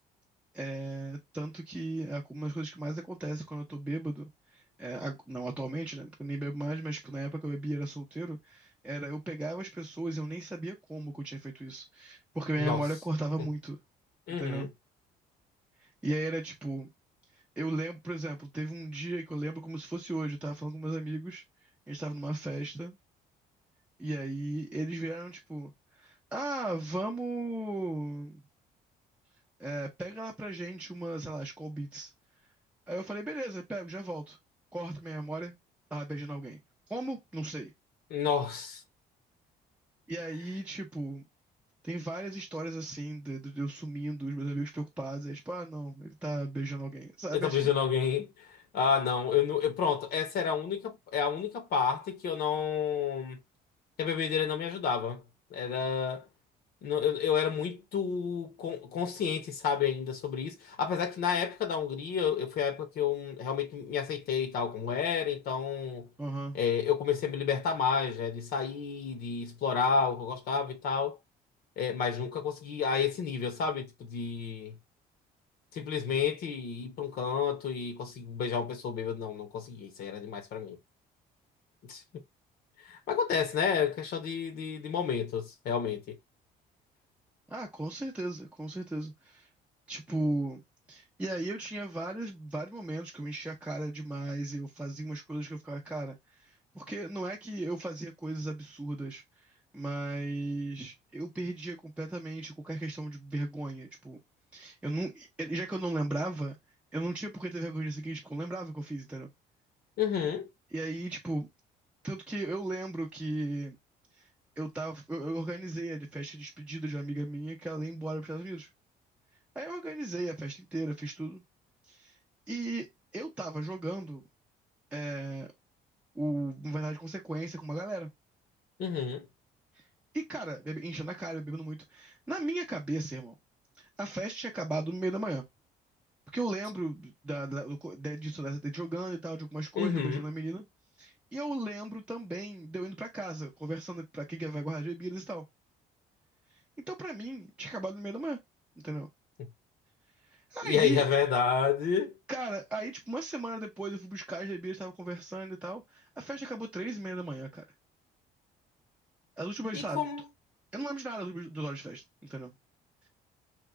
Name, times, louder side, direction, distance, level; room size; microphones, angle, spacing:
voice 1, 0.5-13.8 14.4-14.7 15.8-16.9 17.6-21.4 21.9-23.0 24.0-28.4 29.6-32.1 32.9-34.4 34.7-35.6 35.9-36.6 36.9-37.7 40.1-41.2 41.8-47.7 66.2-66.6 87.5-89.5 89.9-90.6 90.9-104.2 104.5-106.6 106.9-109.3 110.7-111.5 112.0-113.8 114.2-114.3 114.6-118.7 119.6-121.4 121.8-122.2 122.5-122.9 123.1-124.2 124.9-125.5 126.1-128.1 129.7-129.8 130.1-133.3 133.8-135.4 136.3-140.7 141.0-145.4 146.9-148.4 148.8-149.1 150.5-151.1 152.3-157.6 159.4-160.1 160.7-162.5, right 2 dB, 5° right, 0.6 m, -36 dB
voice 2, 14.3-14.7 38.1-38.8 47.3-53.4 54.0-55.2 55.5-56.2 56.8-66.1 66.5-71.2 71.8-74.7 75.7-80.8 81.9-82.0 82.8-86.2 110.0-110.5 128.8-129.2 139.8-140.2 150.6-152.1 159.7-160.2, left 7 dB, 65° left, 0.9 m, -30 dB
2.9 x 2.4 x 3.5 m
cardioid pair, 110°, 17 cm